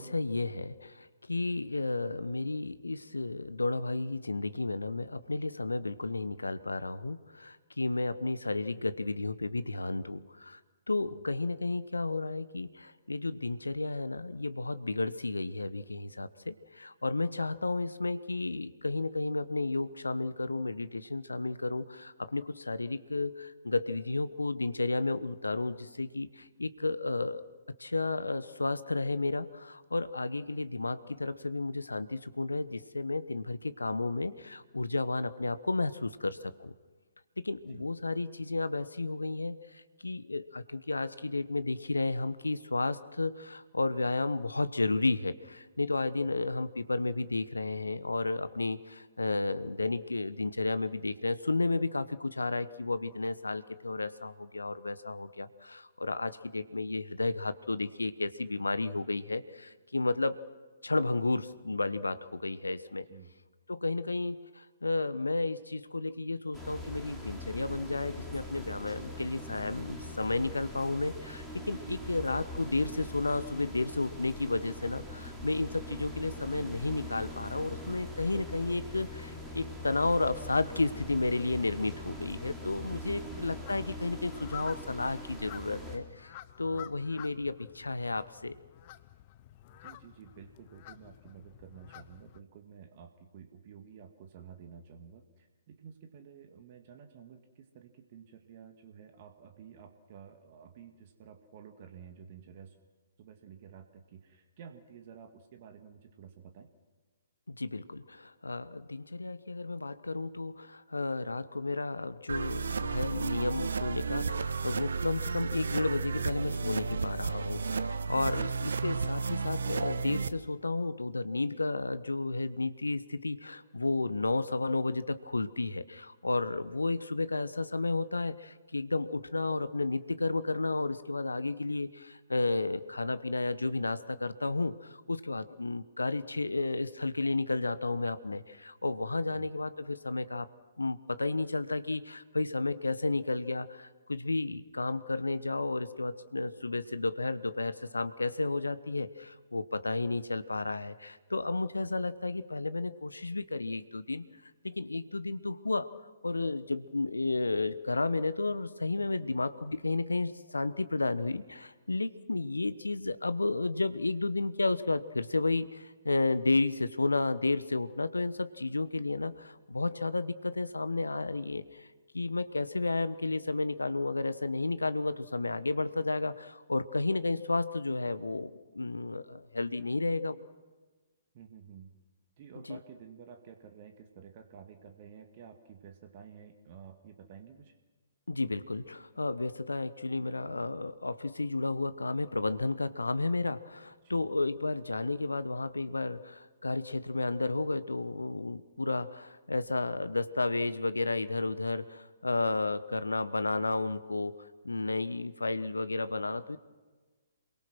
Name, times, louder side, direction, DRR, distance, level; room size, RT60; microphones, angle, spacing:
voice 1, 0.0-10.6 10.9-27.4 27.8-36.7 37.4-60.4 60.8-63.1 63.7-88.5 107.5-140.5 140.8-154.2 154.6-171.9 172.1-180.4 182.7-182.8 188.3-206.6, left 3 dB, 75° left, 14 dB, 1.2 m, -32 dB
sound 1, 66.5-86.0, left 1 dB, ahead, 3.7 m, -43 dB
voice 2, 83.1-83.5 86.6-86.9 89.8-102.7 103.2-106.7 139.2-139.5 151.8-151.9 181.3-181.9 182.4-187.8 194.0-194.2, right 7 dB, 40° right, 7 dB, 2.0 m, -51 dB
sound 2, 83.7-92.4, left 13 dB, 35° left, 0.8 m, -50 dB
sound 3, 112.3-120.3, right 5 dB, 60° right, 1.0 m, -33 dB
28.0 x 23.0 x 6.3 m, 1.3 s
figure-of-eight pair, 130°, 0 cm